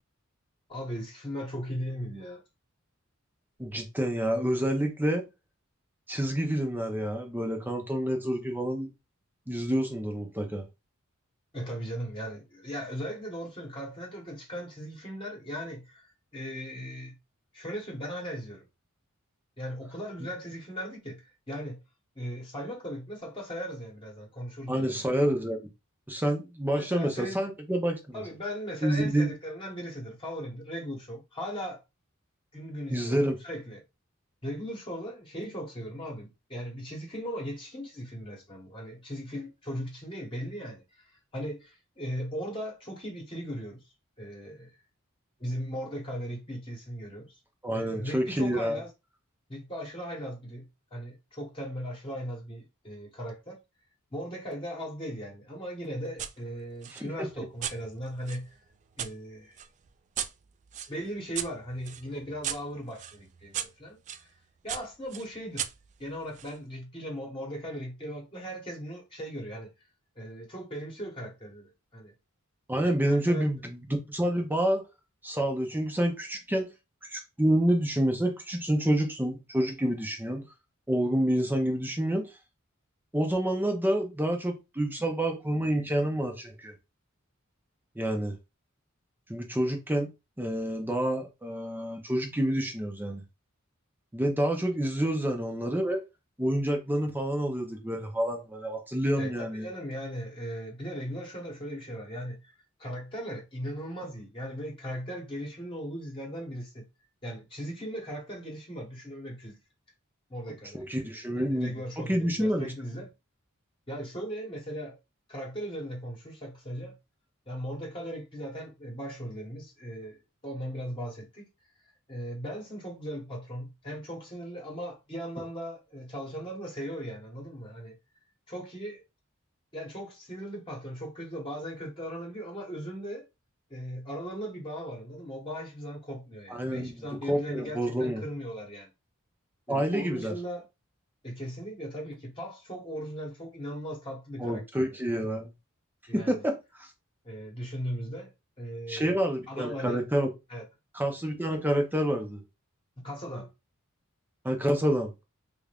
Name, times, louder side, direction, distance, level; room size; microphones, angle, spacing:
voice 1, 0.7-2.4 11.5-17.2 17.5-18.6 19.6-21.8 22.1-25.2 26.8-27.4 28.1-31.8 32.5-33.2 33.4-33.8 34.4-43.8 44.2-44.7 45.4-47.3 47.7-48.9 49.5-53.6 54.1-58.5 59.0-59.6 60.9-64.3 64.6-65.7 66.0-69.7 70.2-72.1 72.8-73.5 95.0-95.1 99.1-106.9 107.2-109.6 110.3-111.1 111.4-113.1 113.9-115.0 115.3-117.0 117.5-121.4 122.1-128.0 128.5-129.0 129.7-133.3 133.7-138.9 139.7-140.6 141.2-145.2 146.1-146.4 147.2-148.3 148.6-149.2 149.5-150.0 150.5-150.6 153.0-153.5, equal, 25° left, 1.2 m, -38 dB
voice 2, 3.6-5.2 6.1-8.9 9.5-10.6 24.7-25.6 26.1-28.2 28.8-29.3 32.9-33.4 47.6-48.8 56.9-57.1 72.7-74.8 75.2-76.7 77.1-80.4 80.9-82.3 83.1-86.7 88.0-88.3 89.3-90.1 90.4-93.2 94.1-96.0 96.4-99.7 110.7-111.8 112.1-112.7 136.5-137.0 137.3-138.2 139.7-140.3 144.4-145.5 146.1-146.9 148.9-150.3 150.9-152.4 154.4-155.1, right 1 dB, 10° right, 0.7 m, -28 dB
sound 1, 56.2-56.4 56.8-59.1 59.6-64.2 64.7-66.6, right 9 dB, 35° right, 0.3 m, -38 dB
3.4 x 2.5 x 3.4 m
head